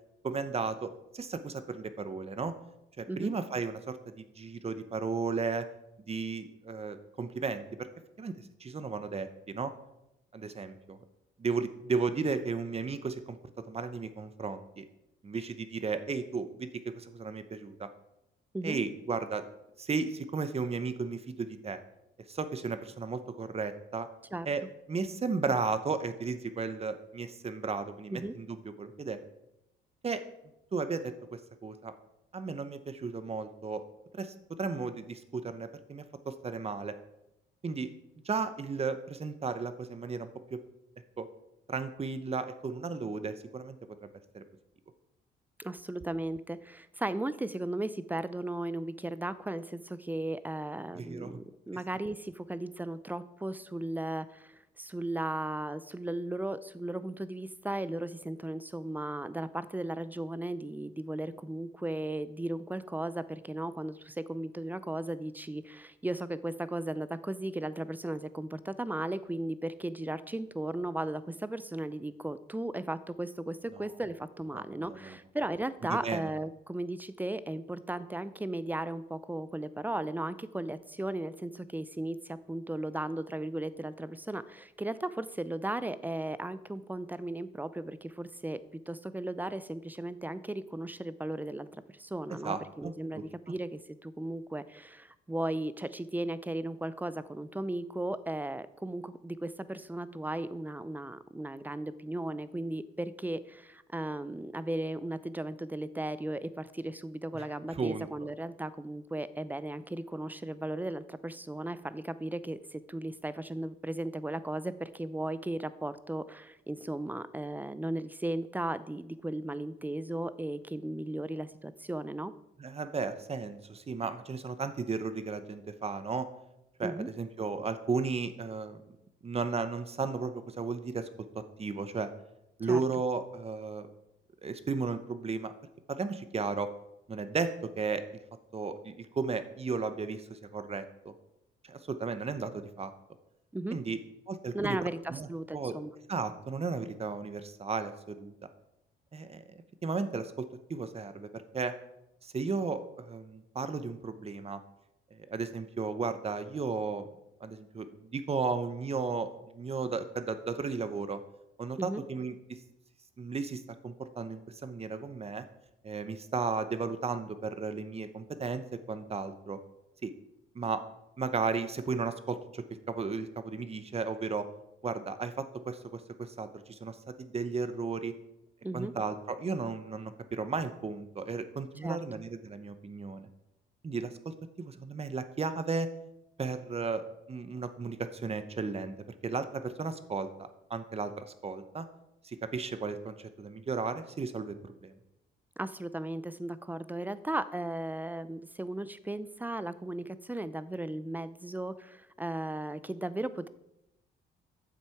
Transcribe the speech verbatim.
Com'è andato? Stessa cosa per le parole, no, cioè Mh-mh. prima fai una sorta di giro di parole, di, uhm, complimenti, perché effettivamente se ci sono vanno detti, no, ad esempio, devo ri devo dire che un mio amico si è comportato male nei miei confronti, invece di dire: "Ehi tu, vedi che questa cosa non mi è piaciuta." Mh-mh. "Ehi guarda, sei siccome sei un mio amico e mi fido di te e so che sei una persona molto corretta, Certo. e mi è sembrato" e utilizzi quel "mi è sembrato", quindi metti Mh-mh. in dubbio quello che hai detto, "che tu abbia detto questa cosa. A me non mi è piaciuto molto, potress potremmo di discuterne perché mi ha fatto stare male." Quindi già il presentare la cosa in maniera un po' più, ecco, tranquilla e con una lode sicuramente potrebbe essere positivo. Assolutamente. Sai, molti secondo me si perdono in un bicchiere d'acqua, nel senso che, ehm, Vero, sì, sì. magari si focalizzano troppo sul sulla sul loro sul loro punto di vista e loro si sentono insomma dalla parte della ragione di di voler comunque dire un qualcosa, perché no, quando tu sei convinto di una cosa dici: "Io so che questa cosa è andata così, che l'altra persona si è comportata male, quindi perché girarci intorno, vado da questa persona e gli dico: 'Tu hai fatto questo, questo e questo e l'hai No, fatto male'", no, no, no. però in Un realtà, dovere. ehm, come dici te, è importante anche mediare un poco con le parole, no, anche con le azioni, nel senso che si inizia appunto "lodando" tra virgolette l'altra persona, che in realtà forse lodare è anche un po' un termine improprio, perché forse piuttosto che lodare è semplicemente anche riconoscere il valore dell'altra persona, no, perché mi Esatto, sembra di giusto. capire che se tu comunque vuoi cioè ci tieni a chiarire un qualcosa con un tuo amico, ehm, comunque di questa persona tu hai una una una grande opinione, quindi perché, uhm, avere un atteggiamento deleterio e partire subito con la gamba tesa, quando in Punto. realtà comunque è bene anche riconoscere il valore dell'altra persona e fargli capire che se tu gli stai facendo presente quella cosa è perché vuoi che il rapporto insomma, ehm, non risenta di di quel malinteso e che migliori la situazione, no? Eh beh, ha senso, sì, ma ce ne sono tanti di errori che la gente fa, no, cioè ad Mh-mh. esempio alcuni, uhm, non non sanno proprio cosa vuol dire ascolto attivo, cioè Certo. loro, uhm, esprimono il problema perché parliamoci chiaro, non è detto che il fatto i il come io lo abbia visto sia corretto, cioè assolutamente, non è un dato di fatto. Mh-mh. Quindi a volte Non è alcuni una verità partono assoluta insomma. esatto, non è una verità universale, assoluta. Eh, effettivamente l'ascolto attivo serve perché se io, uhm, parlo di un problema, ehm, ad esempio: "Guarda io" ad esempio dico a un mio il mio da da datore di lavoro: "Ho notato Mh-mh. che mi s s lei si sta comportando in questa maniera con me, ehm, mi sta devalutando per le mie competenze e quant'altro." Sì, ma magari se poi non ascolto ciò che il capo il capo di mi dice, ovvero: "Guarda, hai fatto questo, questo e quest'altro, ci sono stati degli errori e Mh-mh. quant'altro." Io non non capirò mai il punto e r continuerò a Certo. rimanere della mia opinione. Quindi l'ascolto attivo secondo me è la chiave per u una comunicazione eccellente, perché l'altra persona ascolta, anche l'altra ascolta, si capisce qual è il concetto da migliorare, si risolve il problema. Assolutamente, son d'accordo. In realtà, ehm, se uno ci pensa, la comunicazione è davvero il mezzo, ehm, che davvero pot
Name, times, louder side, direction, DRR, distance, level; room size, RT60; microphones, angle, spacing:
voice 1, 0.2-2.5 3.0-5.7 6.1-7.9 8.2-9.7 10.3-11.0 11.4-13.4 13.7-14.9 15.2-17.9 18.6-19.4 19.8-21.8 22.3-24.1 24.5-24.6 24.9-29.2 30.0-30.2 30.7-31.9 32.3-33.8 34.1-36.9 37.6-37.9 38.2-40.6 41.2-41.3 41.7-44.1 44.3-44.4 50.9-51.4 74.5-75.2 75.9-76.3 92.4-93.2 107.3-108.1 122.6-126.3 126.8-128.8 129.2-131.1 131.3-132.1 132.6-133.9 134.4-135.5 135.9-136.7 137.1-137.5 137.8-138.0 138.5-141.1 141.6-142.9 143.7-144.0 144.3-144.8 145.1-145.3 145.5-145.8 146.1-148.3 149.1-149.4 149.8-151.7 152.2-154.6 155.1-157.0 157.4-159.3 159.5-161.2 161.6-162.6 163.2-165.5 165.8-169.6 170.0-170.1 170.5-170.8 171.2-174.5 174.8-178.1 178.7-183.3 183.8-185.9 186.4-188.9 189.2-191.9 192.2-194.9, right 4 dB, 30° right, 11 dB, 0.8 m, -34 dB
voice 2, 45.6-122.3 126.8-127.1 132.6-132.8 143.5-143.8 144.5-145.9 161.8-162.0 178.6-178.9 181.8-182.0 195.6-203.5, right 1 dB, 10° right, 15 dB, 0.4 m, -36 dB
9.3 x 7.3 x 4.6 m, 0.89 s
cardioid pair, 90°, 20 cm